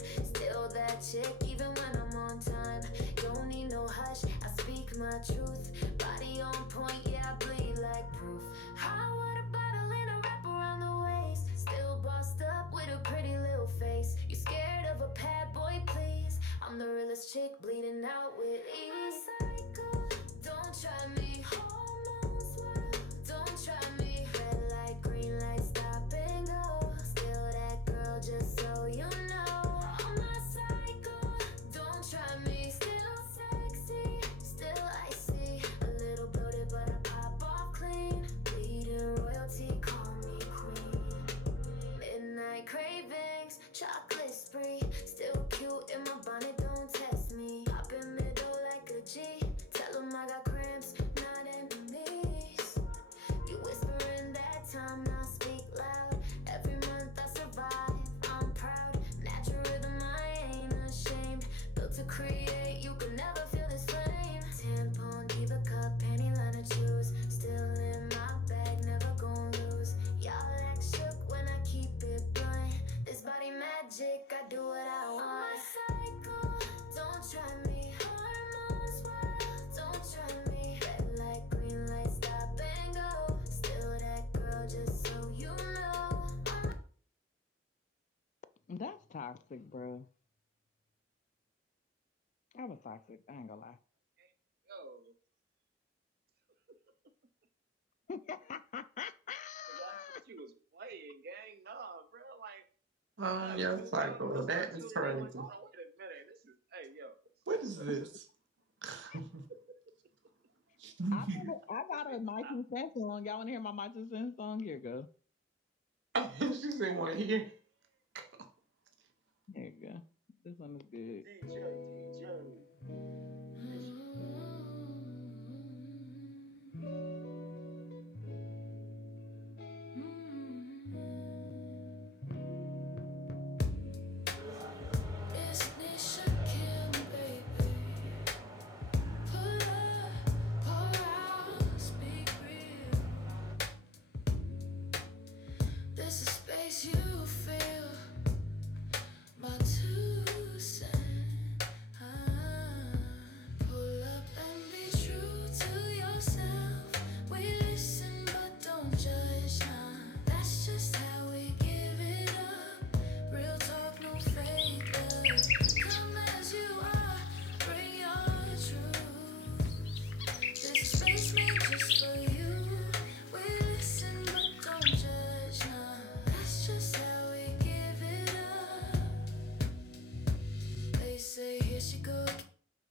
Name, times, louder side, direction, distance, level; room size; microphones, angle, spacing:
voice 1, 0.0-86.7 121.4-122.5 122.8-182.4, left 3 dB, 60° left, 0.8 m, -36 dB
voice 2, 88.7-90.1 92.5-93.8 98.1-100.2 109.1-109.2 111.1-115.1 119.5-120.0 120.4-121.2, left 5 dB, 45° left, 0.3 m, -41 dB
voice 3, 94.7-95.1 99.7-100.0 100.2-102.7 103.3-107.2 107.8-107.9 109.7-109.8 111.9-112.2 112.4-112.6 121.2-122.7 123.7-124.0, right 4 dB, 55° right, 0.6 m, -48 dB
voice 4, 103.2-105.4 107.5-108.1 108.8-109.4 110.8-111.5 116.1-117.5 118.1-118.3, right 3 dB, 85° right, 0.8 m, -35 dB
sound 1, 134.4-143.6, equal, 20° right, 0.8 m, -48 dB
sound 2, 163.8-168.8 169.3-175.0, left 9 dB, 90° left, 0.6 m, -34 dB
4.7 x 3.9 x 5.2 m
head